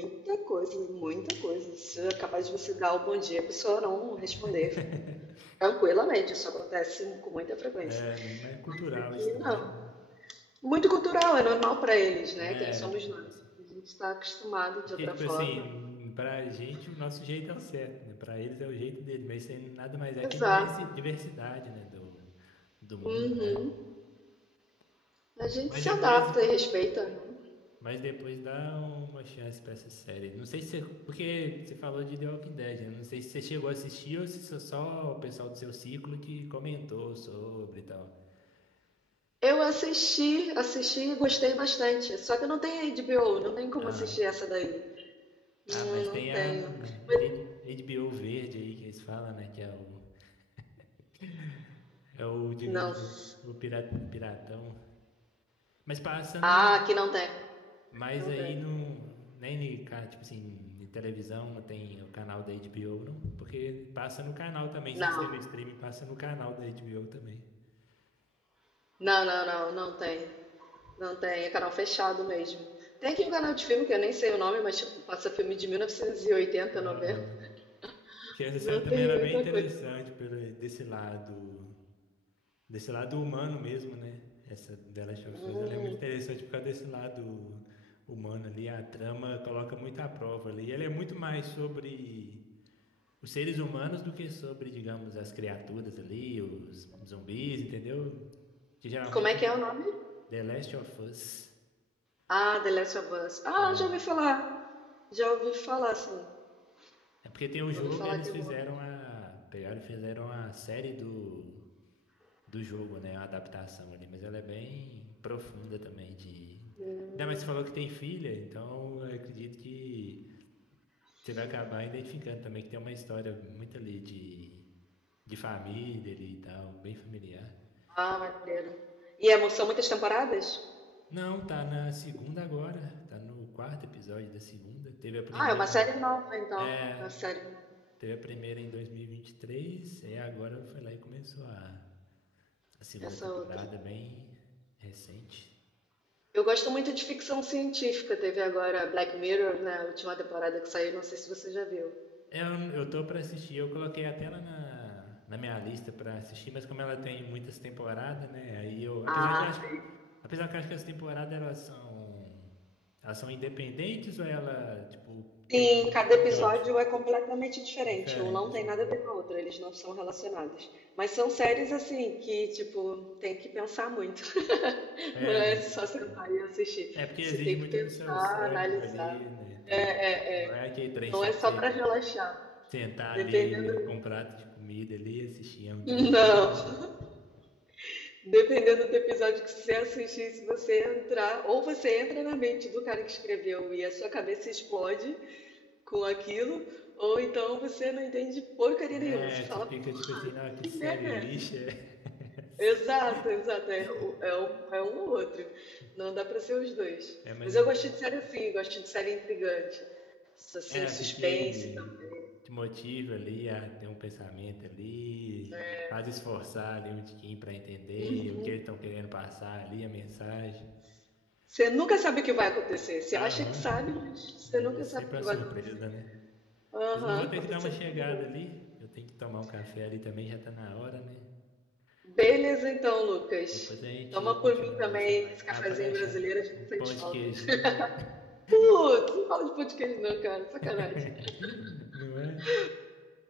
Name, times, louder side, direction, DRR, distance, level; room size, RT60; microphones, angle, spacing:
voice 1, 0.0-4.7 5.6-8.0 8.2-8.3 8.7-8.8 9.2-9.7 10.3-10.4 10.6-13.3 13.6-15.6 20.2-20.9 23.0-23.7 25.4-27.4 39.4-44.8 45.7-46.7 47.1-47.3 52.7-52.9 56.4-57.4 58.2-58.6 64.9-65.3 69.0-70.3 71.0-72.7 73.0-77.2 77.8-79.6 85.3-86.0 99.1-99.9 102.3-104.4 105.1-106.3 107.7-108.5 116.8-117.4 127.9-128.7 129.2-130.6 135.3-136.7 137.0-137.4 143.0-143.7 146.3-151.9 159.1-159.8 165.5-170.7 171.0-176.9 177.5-179.2 179.7-180.5 181.1-182.4 183.2-183.9 185.8-186.9 187.8-195.5 195.9-196.6 197.0-199.7 200.1-200.3 200.6-201.2 202.6-207.1 207.4-209.9 210.5-211.5 212.0-212.3 215.5-215.9 218.0-218.5 221.5-225.4 226.7-227.3 228.0-228.3 232.1-233.7 234.1-237.1 237.5-237.9 238.5-240.9 242.4-242.7, left 1 dB, 5° right, 6 dB, 0.3 m, -30 dB
voice 2, 2.4-2.8 4.3-5.6 7.8-9.9 12.4-12.9 15.0-23.6 25.7-26.3 27.8-38.1 43.8-44.2 45.7-47.3 47.6-50.3 51.2-51.8 52.1-53.1 53.4-54.8 55.9-56.7 57.9-67.4 76.8-77.3 78.3-81.7 82.7-92.4 93.2-98.2 98.8-99.5 100.3-101.5 103.6-103.9 107.2-111.6 112.5-116.7 117.1-120.2 121.2-124.6 125.3-127.5 131.1-135.8 136.6-137.1 138.0-141.8 142.8-144.3 144.8-145.5 152.3-159.6 160.2-162.5 163.0-165.2 165.6-165.9 166.1-166.5 168.1-168.9 175.1-175.6 176.9-179.9 180.4-181.8 182.7-184.2 184.6-186.6 198.9-201.9 202.2-202.3 203.1-203.2 203.8-203.9 207.2-207.7 210.7-211.9 212.4-215.5 215.9-220.6 223.1-223.8 224.4-226.1 226.9-231.3 233.5-234.3 234.6-236.2 236.5-237.9 238.5-238.6 240.8-242.4, left 4 dB, 75° left, 10 dB, 0.4 m, -39 dB
8.2 x 3.7 x 4.9 m, 1.5 s
head